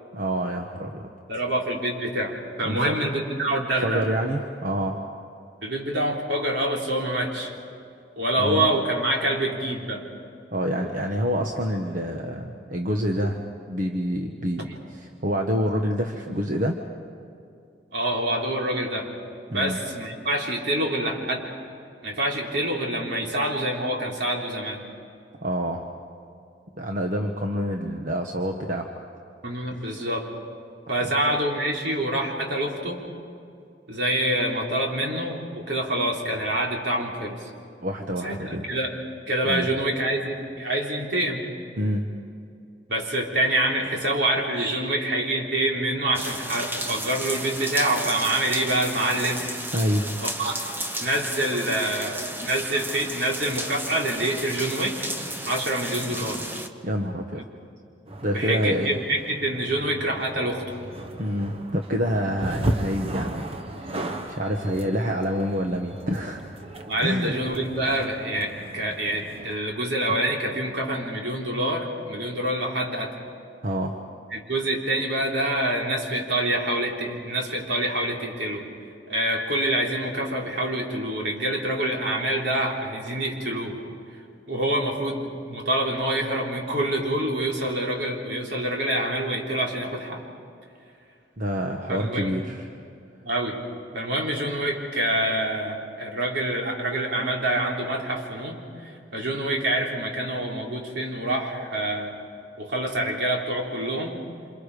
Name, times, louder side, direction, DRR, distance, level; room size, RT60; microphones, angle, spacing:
voice 1, 0.1-1.0 2.6-3.2 3.8-5.0 8.4-8.6 10.5-13.4 13.7-16.8 19.5-19.8 25.4-25.9 26.8-28.9 29.7-29.9 37.8-38.7 39.4-39.7 41.8-42.1 49.7-50.1 56.8-57.4 58.2-59.0 61.2-63.4 63.7-66.4 67.0-67.3 73.6-74.0 91.4-92.7, equal, 50° right, 2 dB, 1.3 m, -27 dB
voice 2, 1.3-4.1 5.6-7.5 8.2-10.1 17.9-19.1 19.5-21.5 22.0-24.8 29.4-30.3 30.9-33.0 33.9-37.4 38.2-38.4 38.7-39.0 39.3-41.4 42.9-49.4 50.2-50.5 51.0-54.9 55.5-56.4 57.4-57.5 58.3-60.6 66.8-73.1 74.3-78.7 79.1-83.8 84.5-90.2 91.9-92.4 93.2-93.6 93.9-102.2 102.6-104.2, right 1 dB, 70° right, -1 dB, 3.8 m, -26 dB
sound 1, 46.1-56.7, right 1 dB, 10° right, 1.1 m, -33 dB
sound 2, 58.1-69.5, right 1 dB, 35° right, 1.2 m, -36 dB
28.5 x 27.5 x 5.0 m, 2.5 s
head